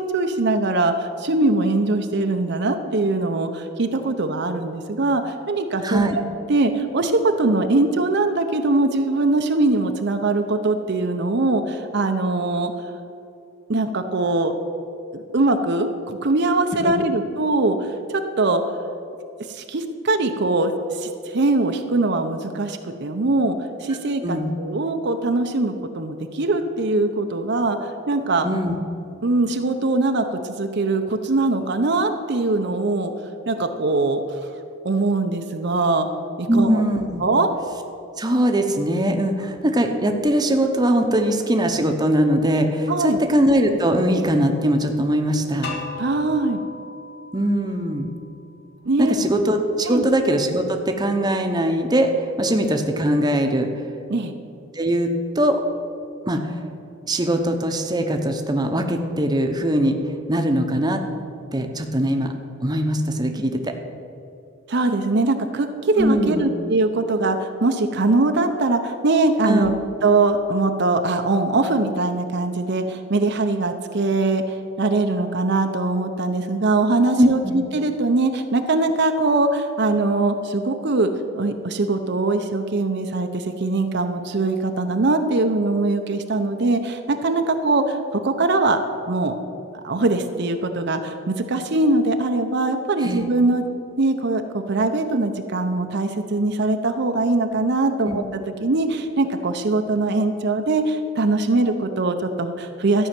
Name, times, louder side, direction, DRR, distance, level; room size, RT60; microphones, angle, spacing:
voice 1, 0.0-6.1 6.5-12.7 13.7-14.5 15.3-18.6 19.5-23.6 23.8-28.5 29.2-33.1 33.5-34.4 34.8-36.1 36.4-36.8 37.2-37.5 42.9-43.2 46.0-46.6 48.9-49.2 49.8-50.1 52.4-52.6 54.1-54.3 64.7-69.7 70.0-74.4 74.8-81.1 81.4-88.8 89.1-89.3 89.8-93.6 94.0-103.1, right 2 dB, 55° right, 6 dB, 0.7 m, -22 dB
voice 2, 5.8-6.2 16.8-16.9 24.2-24.5 28.4-28.7 36.5-37.2 38.2-45.7 47.3-48.1 49.0-53.7 54.7-55.6 56.3-56.6 57.1-61.0 61.5-62.3 62.6-63.7 66.0-66.5 69.5-69.7 77.2-77.6 93.0-93.2 98.0-98.3, right 1 dB, 20° right, 4 dB, 0.9 m, -21 dB
sound 1, 45.6-48.5, left 4 dB, 55° left, 1.5 m, -37 dB
13.5 x 5.6 x 9.0 m, 2.6 s
head